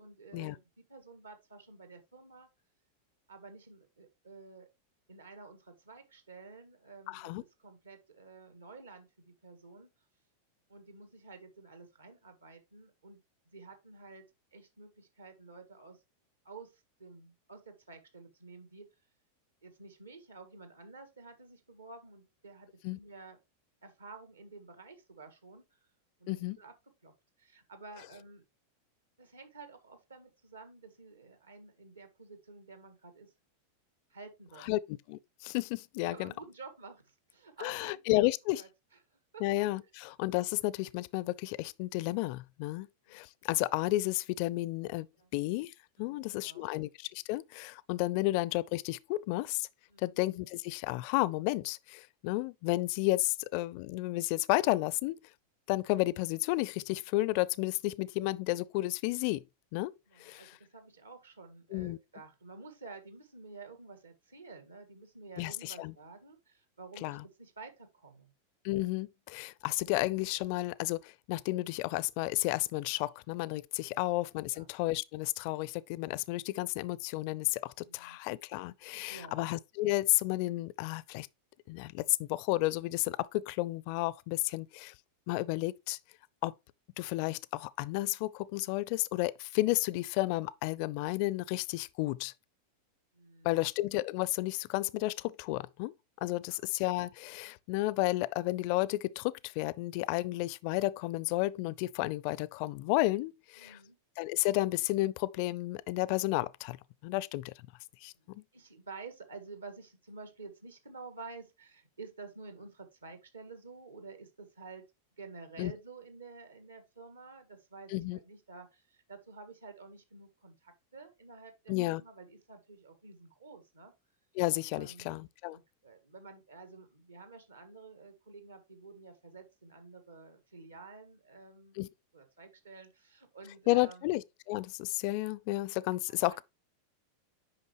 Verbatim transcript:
Und, Ja. äh, die Person war zwar schon bei der Firma, aber nicht im äh, äh, in einer unserer Zweigstellen. Ähm, das Aha. ist komplett, äh, Neuland für die Person und die muss sich halt jetzt in alles reinarbeiten und sie hatten halt echt Möglichkeiten, Leute aus aus dem aus der Zweigstelle zu nehmen, wie jetzt nicht mich, auch jemand anders, der hatte sich beworben und der hatte Mhm. viel mehr Erfahrung in dem Bereich sogar schon und den haben Mhm. sie abgeblockt. Aber, ähm, das hängt halt auch oft damit zusammen, dass sie, äh, einen in der Position, in der man grad ist, halten wollen. Halten wollen. Ja, Wenn man 'n genau. guten Job macht, aber keinen Ja, Erfolg richtig. hat. Ja, ja. Und das ist natürlich manchmal wirklich echt 'n Dilemma, ne? Also, A, dieses Vitamin, äh, B, ne, das ist schon mal Genau. eine Geschichte. Und dann, wenn du deinen Job richtig gut machst, da Mhm. denken die sich: „Aha, Moment, ne, wenn sie jetzt ähm, wenn wir sie jetzt weiterlassen, dann können wir die Position nicht richtig füllen oder zumindest nicht mit jemandem, der so gut ist wie sie“, ne? Ja, also, das habe ich auch schon, äh, Mhm. gedacht. Und man muss ja die müssen mir ja irgendwas erzählen, ne? Die müssen mir ja Ja, sicher. irgendwas sagen, warum ich Klar. jetzt nicht weiterkomme. Mhm. Hast du dir eigentlich schon mal also, nachdem du dich auch erst mal ist ja erst mal 'n Schock, ne? Man regt sich auf, man ist Ja. enttäuscht, man ist traurig, da geht man erst mal durch die ganzen Emotionen, ist ja auch total klar. Ja. Aber hast du dir jetzt so mal den äh, vielleicht in der letzten Woche oder so, wie das dann abgeklungen war, auch 'n bisschen mal überlegt, ob du vielleicht auch anderswo gucken solltest? Oder findest du die Firma im Allgemeinen richtig gut? Weil da Mhm. stimmt ja irgendwas so nicht so ganz mit der Struktur, ne? Also, das ist ja ne, weil, äh, wenn die Leute gedrückt werden, die eigentlich weiterkommen sollten und die vor allen Dingen weiterkommen wollen, Mhm. dann ist ja da 'n bisschen 'n Problem in der Personalabteilung, ne? Da stimmt ja dann was nicht, ne? Ich weiß also, was ich zum Beispiel jetzt nicht genau weiß, ist das nur in unserer Zweigstelle so oder ist das halt Mhm. generell so in der in der Firma? Das weiß ich Mhm. halt nicht. Da dazu habe ich halt auch nicht genug Kontakte innerhalb der Ja. Firma, weil die ist natürlich auch riesengroß, ne? Ja, sicherlich, Ähm, klar, klar. äh, wenn man also, wir haben ja schon andere, äh, Kollegen gehabt, die wurden ja versetzt in andere Filialen, ähm, Mhm. oder Zweigstellen und, Ja, ähm natürlich. Klar, das ist ja, ja, ja, ist ja ganz ist auch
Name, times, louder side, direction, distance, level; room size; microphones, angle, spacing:
voice 1, 0.0-2.5 3.3-4.7 5.1-9.9 10.7-13.2 13.5-14.2 14.5-16.0 16.4-18.9 19.6-23.4 23.8-25.8 26.2-26.7 27.0-27.1 27.4-28.4 29.2-33.3 34.1-34.8 36.1-38.1 38.6-38.7 39.3-39.4 43.1-43.2 45.2-45.3 46.0-46.8 49.9-50.2 60.1-68.3 73.9-74.2 74.5-74.7 77.8-78.2 79.1-79.4 93.1-93.6 96.5-96.6 103.6-104.0 108.2-114.8 115.2-123.9 124.7-125.1 125.5-131.8 132.1-134.1 136.1-136.4, right 3 dB, 75° right, 1.6 m, -51 dB
voice 2, 7.1-7.4 22.8-23.0 26.3-26.6 34.7-34.8 35.1-36.3 37.6-38.6 39.4-45.1 45.3-45.7 46.0-49.7 50.0-55.2 55.7-59.4 59.7-59.9 60.2-60.5 61.7-62.0 65.4-65.9 67.0-67.2 68.6-81.3 81.7-84.9 85.3-86.0 86.4-86.5 87.0-92.3 93.4-95.9 96.2-103.8 104.2-106.8 107.0-107.5 108.0-108.4 115.6-115.7 117.9-118.2 121.7-122.0 124.4-125.6 131.8-131.9 133.7-136.4, left 19 dB, 45° left, 0.4 m, -32 dB
8.7 x 5.5 x 3.0 m
figure-of-eight pair, 90°, 0 cm